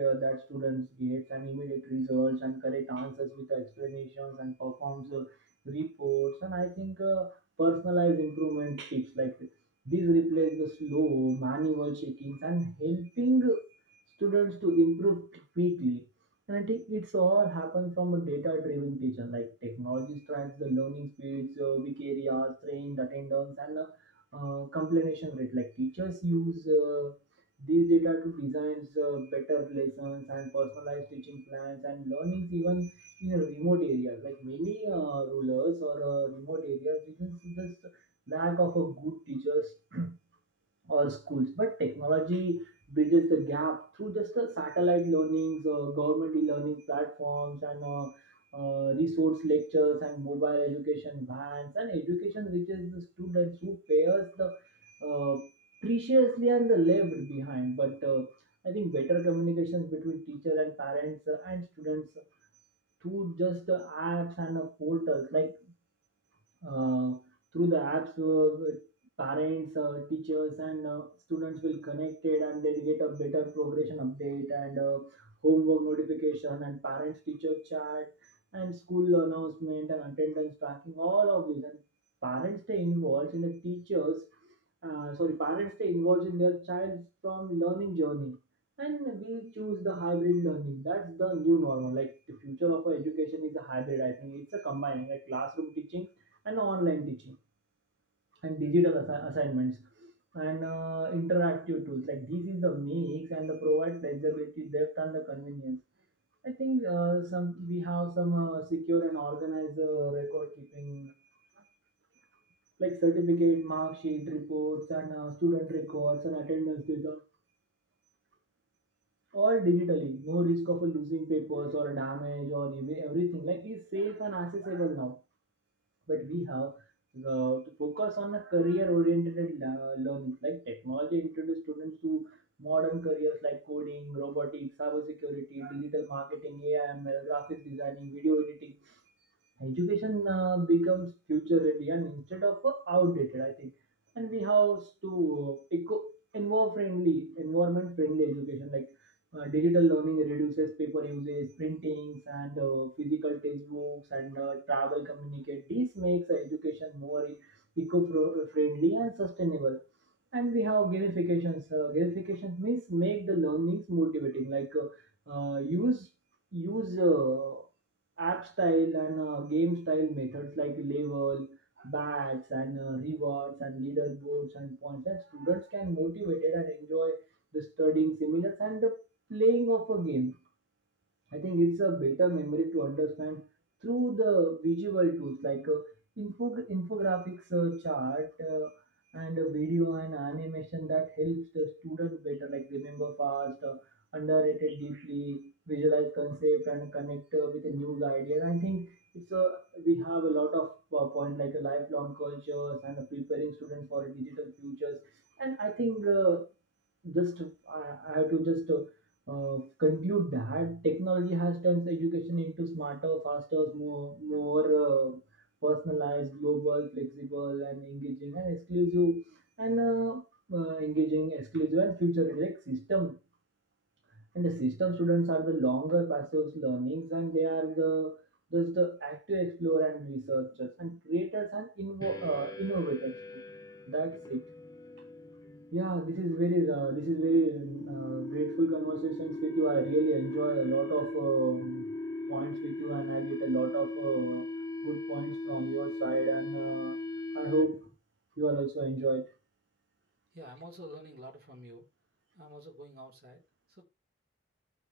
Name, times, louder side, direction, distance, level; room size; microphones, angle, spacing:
voice 1, 0.0-5.3 5.7-9.5 9.9-16.0 16.5-24.0 24.3-27.2 27.6-37.8 38.3-40.2 40.9-58.3 58.6-62.1 63.0-65.6 66.6-67.2 67.5-68.8 69.2-75.2 75.4-78.1 78.5-81.8 82.2-84.3 84.8-88.4 88.8-96.1 96.4-97.4 98.4-105.8 106.4-111.1 112.8-117.2 119.3-125.2 126.1-126.8 127.1-132.3 132.6-139.0 139.6-143.7 144.2-148.9 149.3-157.4 157.8-159.8 160.3-166.1 166.5-167.7 168.2-177.2 177.5-179.0 179.3-180.4 181.3-183.5 183.8-185.8 186.2-188.7 189.1-193.8 194.1-205.0 205.4-206.5 207.0-208.9 209.3-215.2 215.6-219.3 219.6-220.2 220.5-223.2 224.3-228.2 228.5-233.4 233.9-234.4 235.7-241.9 242.3-244.5 244.8-247.0 247.3-247.8 248.4-249.3, right 2 dB, 70° right, 0.9 m, -30 dB
sound 1, 232.0-247.9, left 2 dB, 20° left, 1.5 m, -39 dB
voice 2, 250.3-251.9 252.3-253.8, equal, 55° right, 4.3 m, -49 dB
15.5 x 6.1 x 3.4 m
head